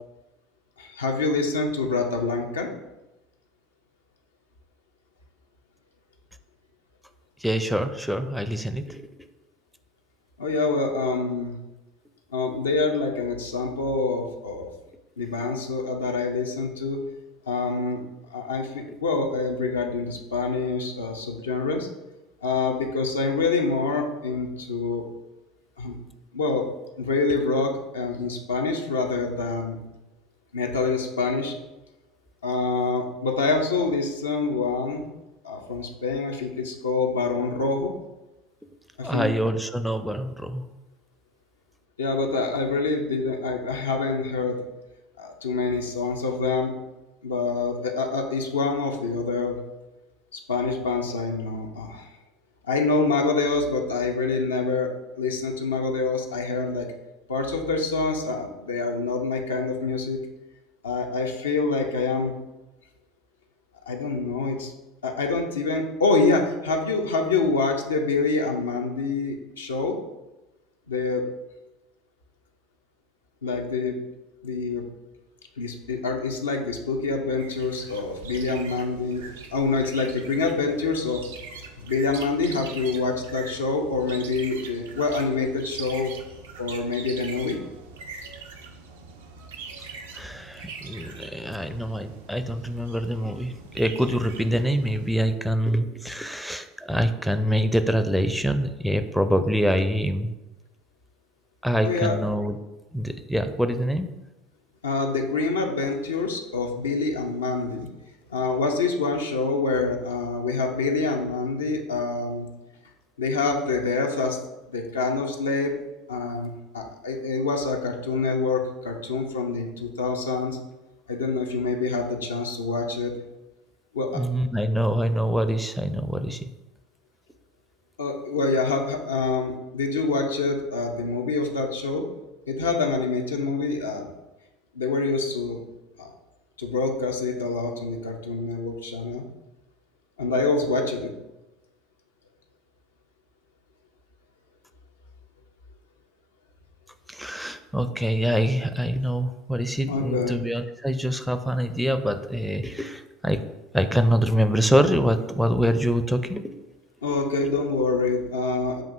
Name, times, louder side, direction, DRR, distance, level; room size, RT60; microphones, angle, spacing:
voice 1, 0.8-2.7 10.4-11.6 12.3-14.7 15.2-17.0 17.5-18.0 18.3-21.9 22.4-25.0 25.8-26.0 26.3-26.6 27.0-29.8 30.5-31.5 32.4-35.1 35.4-37.9 39.0-39.3 42.0-44.6 45.2-46.7 47.2-49.6 50.3-52.1 52.6-54.9 55.2-56.9 57.3-60.2 60.8-62.3 63.9-64.7 65.0-70.0 70.9-71.2 73.4-73.9 74.4-74.8 75.6-81.2 81.8-86.1 86.6-87.6 101.8-102.2 104.8-107.9 108.3-112.5 113.2-114.4 114.7-115.7 116.1-120.6 121.1-123.1 123.9-124.1 128.0-132.0 132.5-134.1 134.7-135.6 136.0-136.1 136.6-139.2 140.2-141.1 149.9-150.4 157.0-158.8, left 4 dB, 85° left, 2 dB, 0.5 m, -26 dB
voice 2, 7.4-9.0 39.0-40.6 90.1-100.3 101.6-102.6 102.9-104.1 124.1-126.5 147.1-153.4 153.7-156.4, equal, ahead, 8 dB, 0.4 m, -25 dB
sound 1, 77.3-95.3, right 5 dB, 80° right, 0.4 m, -42 dB
7.3 x 2.6 x 2.5 m, 1.0 s
hypercardioid pair, 70°, 0 cm